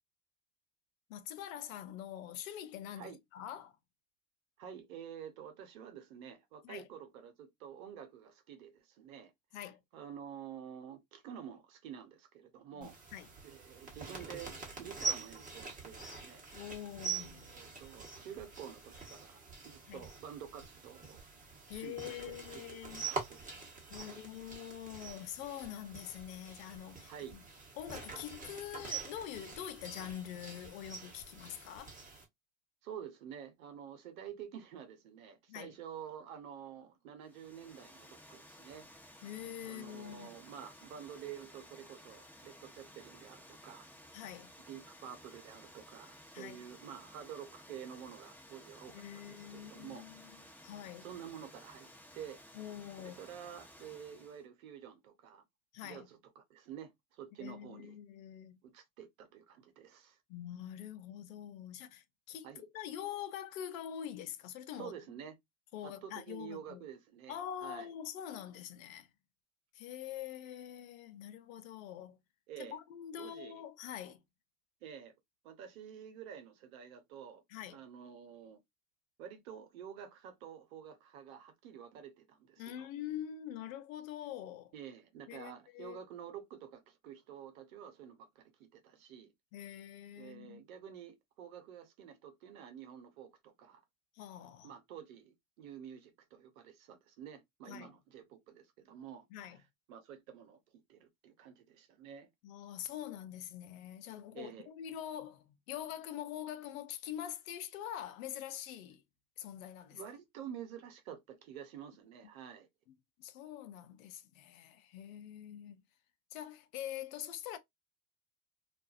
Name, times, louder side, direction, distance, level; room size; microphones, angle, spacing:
voice 1, 1.1-3.7 6.6-6.9 9.5-9.8 12.7-13.3 16.5-17.5 19.9-20.1 21.7-23.0 23.9-27.4 27.8-31.9 35.5-35.7 39.2-40.4 44.1-44.5 46.3-46.7 48.9-50.3 50.6-51.1 52.5-53.2 55.7-56.1 57.4-58.6 60.3-64.9 65.7-66.8 67.3-69.1 69.7-72.2 72.6-74.2 77.5-77.8 82.6-84.7 85.3-86.0 89.5-90.6 94.2-94.7 97.7-97.9 99.3-99.6 102.4-109.0 109.4-110.0 113.2-115.8 116.3-117.6, left 10 dB, 85° left, 0.6 m, -45 dB
voice 2, 4.6-9.3 9.9-12.9 13.4-16.4 17.2-21.2 21.7-23.5 23.9-24.2 27.1-27.4 32.8-38.9 39.7-43.9 44.7-50.1 51.0-51.9 52.1-52.4 53.0-55.4 55.8-58.0 58.6-60.2 62.4-62.6 64.8-65.4 65.8-67.9 72.5-72.8 73.2-73.6 74.8-75.1 75.4-77.4 77.7-78.6 79.2-82.9 84.7-89.3 90.1-93.8 94.6-99.2 99.9-102.3 104.3-104.7 109.9-112.7, right 9 dB, 85° right, 0.9 m, -49 dB
sound 1, 12.8-32.2, right 5 dB, 20° right, 1.2 m, -45 dB
Water, 37.2-54.4, equal, 5° left, 1.0 m, -56 dB
2.5 x 2.3 x 2.4 m
supercardioid pair, 95°, 40 cm